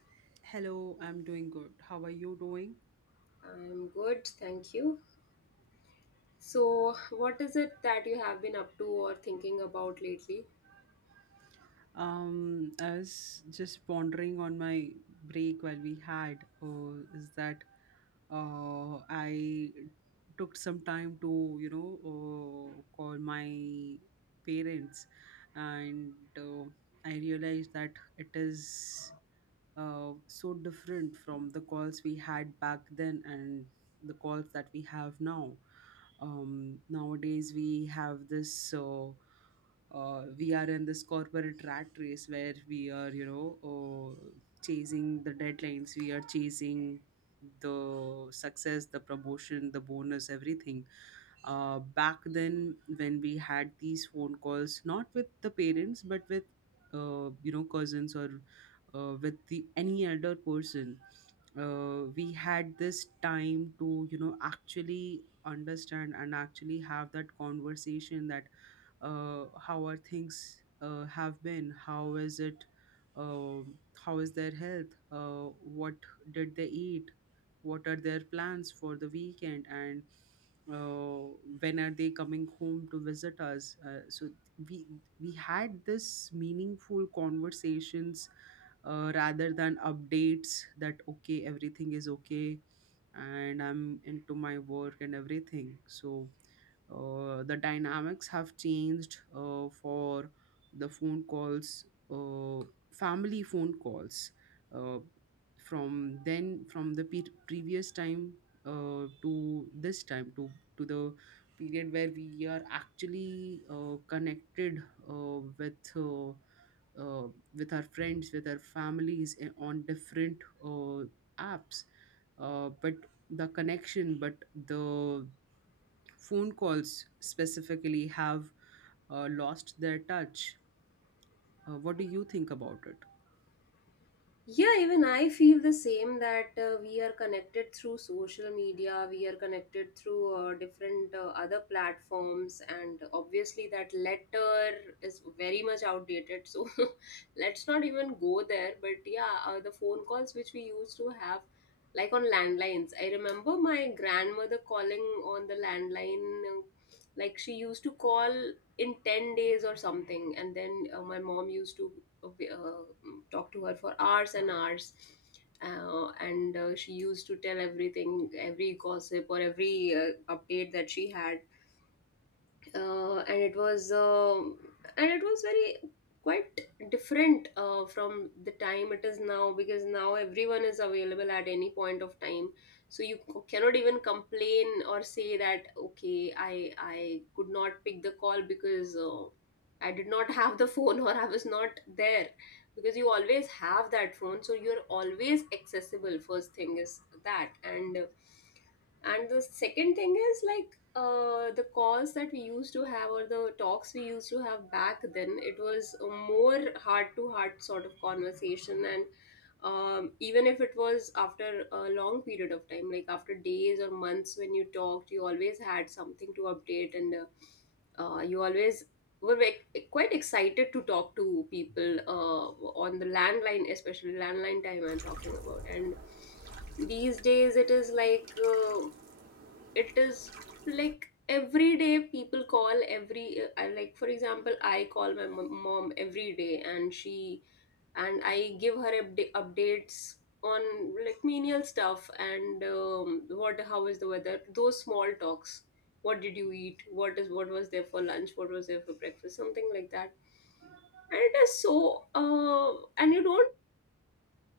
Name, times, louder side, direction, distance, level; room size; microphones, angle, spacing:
voice 1, 0.4-2.8 10.7-10.8 11.6-11.7 11.9-17.6 18.3-19.9 20.4-24.0 24.5-26.7 27.0-29.1 29.8-33.7 34.0-39.2 39.9-44.3 44.6-47.0 47.4-56.4 56.9-58.7 58.9-61.1 61.5-68.7 69.0-70.6 70.8-72.6 73.2-77.1 77.6-80.0 80.7-92.6 93.1-96.3 96.9-100.3 100.7-101.8 102.1-102.7 103.0-104.3 104.7-105.1 105.7-108.4 108.6-116.4 116.9-121.1 121.4-121.8 122.4-125.3 126.3-128.8 129.1-130.5 131.6-133.2 205.1-205.3 250.6-251.2, right 6 dB, 60° right, 0.4 m, -37 dB
voice 2, 3.4-5.0 6.5-10.4 29.1-29.2 134.5-151.4 151.9-156.6 157.2-158.5 158.8-161.9 162.2-164.9 165.6-171.4 172.7-174.7 175.0-175.8 176.3-182.5 182.9-189.3 189.8-196.9 197.2-198.1 199.0-200.7 200.9-209.1 209.6-217.3 218.0-218.8 219.2-226.0 226.3-226.4 226.8-228.9 229.8-230.3 230.7-231.0 231.3-237.4 237.9-240.1 240.4-245.6 246.0-250.1 251.1-253.5, left 4 dB, 50° left, 0.7 m, -31 dB
sound 1, 224.9-230.9, right 2 dB, 45° right, 1.2 m, -48 dB
3.2 x 3.0 x 3.1 m
head